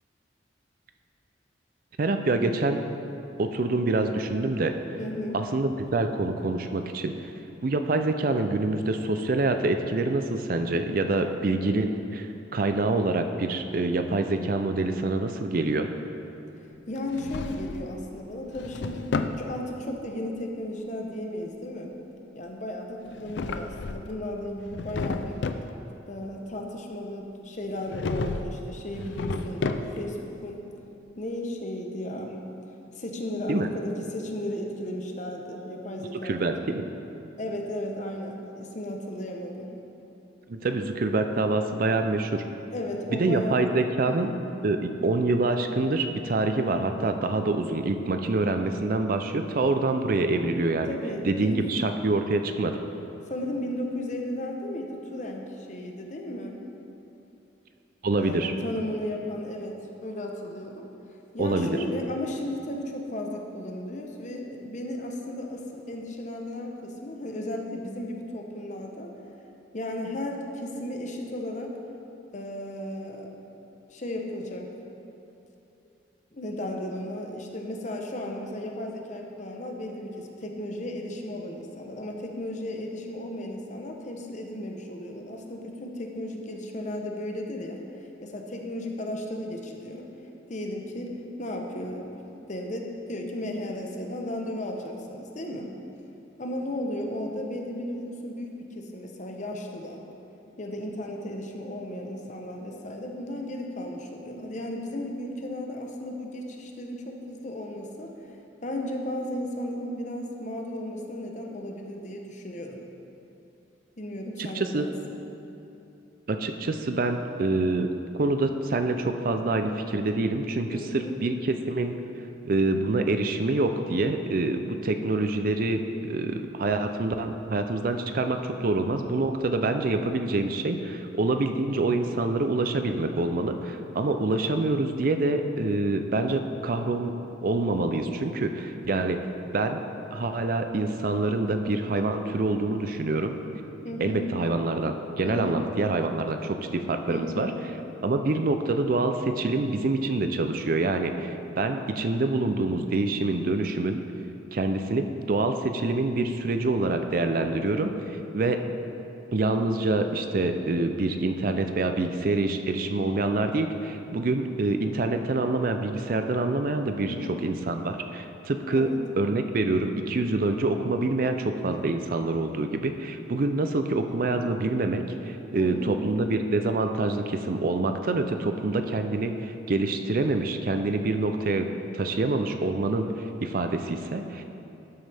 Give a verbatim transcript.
Serap ya geçen oturdum biraz düşündüm de Hı hı. aslında güzel konu konuşmak için. Bu yapay zekanın günümüzde sosyal hayata etkileri nasıl sence? Ya da bilginin kaynağı olarak bir e, yapay zeka modeli sana nasıl geliyor? Yani şöyle geliyor aslında bana. Tabii şimdi ç- artık çok da yeni teknolojiler diyemeyiz, değil mi? Yani bayağı da kullanılıyor aslında. Bunlarla ilgili bayağı bir e, tartışmalı şeyler de oldu. İşte şeyi biliyorsun, bu Facebook'un ne şeydi ya? Seçimleri, Değil mi? Amerika'daki seçimleri etkilemişlerdi. Yapay zeka Zuckerberg değil mi? tarafından. Evet, evet, aynen. İsmini hatırlayamadım. Tabii Zuckerberg davası bayağı meşhur. Evet, Bir de o yapay bayağı. zekanın e, on yılı aşkındır bir tarihi var. Hatta daha da uzun. İlk makine öğrenmesinden başlıyor. Ta oradan buraya evriliyor yani. Tabii Dediğin gibi ilk şak diye ortaya çıkmadı. sanırım bin dokuz yüz ellilerde miydi? Turing şeyiydi, değil mi? Ee, Olabilir. tanımını yapan, evet, öyle hatırlıyorum. Ya Olabilir. şöyle, ama şimdi tabii çok fazla kullanılıyor ve beni aslında asıl endişelendiren kısmı, hani özellikle bizim gibi toplumlarda, yani her kesimi eşit olarak eee, şey yapılacak. Ne derler ona? İşte mesela şu anda mesela yapay zekayı kullananlar belli bir kesim, teknolojiye erişimi olan insanlar. Ama teknolojiye erişimi olmayan insanlar temsil edilmemiş oluyorlar. Aslında bütün teknolojik gelişmeler de böyledir ya. Mesela teknolojik araçlara geçiliyor. Diyelim ki ne yapıyor devlet? Diyor ki M H R S'den randevu alacaksınız, değil mi? Ama ne oluyor? Orada belli bir nüfusun büyük bir kesimi, mesela yaşlılar ya da internete erişimi olmayan insanlar vesaire, bundan geri kalmış oluyorlar. Yani bizim gibi ülkelerde aslında bu geçişlerin çok hızlı olması bence bazı insanların biraz mağdur olmasına neden olabilir diye düşünüyorum. Bilmiyorum, sen ne Açıkçası dersin? Açıkçası ben e, bu konuda seninle çok fazla aynı fikirde değilim. Çünkü sırf bir kesimin e, buna erişimi yok diye e, bu teknolojileri e, hayatımdan hayatımızdan çıkarmak çok doğru olmaz. Bu noktada bence yapabileceğimiz şey olabildiğince o insanlara ulaşabilmek olmalı. Ama ulaşamıyoruz diye de e, bence kahrol olmamalıyız. Çünkü yani ben hala insanların da bir hayvan türü olduğunu düşünüyorum. Hı hı. Elbette hayvanlardan, Hı genel hı. anlamda diğer hayvanlardan çok ciddi Hı farklarımız hı. var. Ama bir noktada doğal seçilim bizim için de çalışıyor. Yani ben içinde bulunduğumuz değişimin, dönüşümün kendisini doğal seçilimin bir süreci olarak değerlendiriyorum. Ve yalnızca işte e, bir internet veya bilgisayara eriş- erişimi olmayanlar değil, bugün e, internetten anlamayan, bilgisayardan anlamayan da birçok insan var. Tıpkı Evet. örnek veriyorum iki yüz yıl önce okuma bilmeyen çok fazla insanlar olduğu gibi. Bugün nasıl ki okuma yazma bilmemek Hı e, hı. toplumda bir dezavantajlı kesim olmaktan öte toplumda kendini geliştirememiş, kendini bir noktaya taşıyamamış olmanın ifadesi ise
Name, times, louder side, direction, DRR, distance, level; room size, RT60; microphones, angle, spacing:
voice 1, 2.0-2.8 3.4-4.7 5.3-7.1 7.6-15.9 33.5-33.7 36.2-36.8 40.5-42.4 43.1-44.3 44.6-50.9 51.2-52.8 58.0-58.5 61.4-61.7 114.4-114.9 116.3-117.9 118.2-121.9 122.4-137.1 137.4-139.2 139.5-139.8 140.1-143.4 144.0-147.5 148.0-154.0 154.5-158.6 159.3-167.1 167.4-168.9 169.2-181.7 181.9-183.1 183.4-184.4, right 2 dB, 50° right, 7 dB, 0.5 m, -26 dB
voice 2, 4.9-5.4 16.9-21.9 22.3-25.4 26.1-30.6 31.1-32.4 32.9-36.5 37.4-39.7 42.7-43.6 44.0-44.4 50.9-51.5 53.3-56.6 58.1-60.8 61.3-69.1 69.7-71.7 72.3-73.4 73.9-74.7 76.3-87.8 88.2-90.1 90.5-91.1 91.4-92.2 92.5-95.7 96.4-100.0 100.6-108.4 108.6-112.8 114.0-115.2 120.7-121.2 143.8-144.3 145.2-145.6 147.1-147.6 167.0-167.4 168.7-169.0 175.5-176.0, left 1 dB, 40° left, 2 dB, 0.9 m, -35 dB
Drawer open or close, 17.0-17.9 18.4-19.4 23.0-24.2 24.6-25.7 27.9-28.6 28.9-30.2, left 3 dB, 70° left, 0.4 m, -32 dB
12.5 x 7.4 x 3.5 m, 2.8 s
head